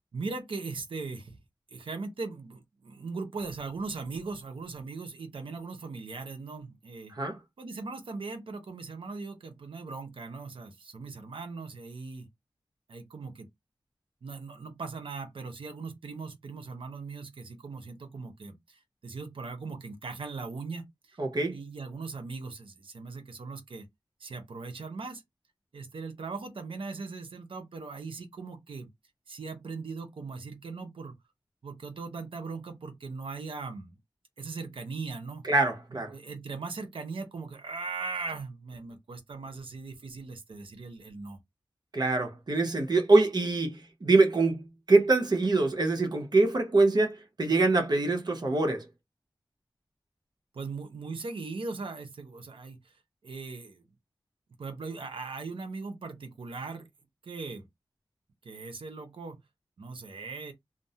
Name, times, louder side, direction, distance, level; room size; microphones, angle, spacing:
voice 1, 0.1-1.4 1.7-7.1 7.6-12.3 12.9-13.5 14.2-21.2 21.5-23.9 24.2-25.2 25.7-28.9 29.3-31.1 31.6-33.9 34.4-35.4 36.1-41.4 50.5-53.0 53.2-53.8 54.6-56.9 57.2-57.7 58.4-59.4 59.8-60.5, right 4 dB, 85° right, 0.7 m, -39 dB
voice 2, 21.2-21.6 35.5-36.1 41.9-48.9, right 3 dB, 50° right, 0.8 m, -24 dB
2.5 x 2.0 x 2.7 m
wide cardioid pair, 60°, 9 cm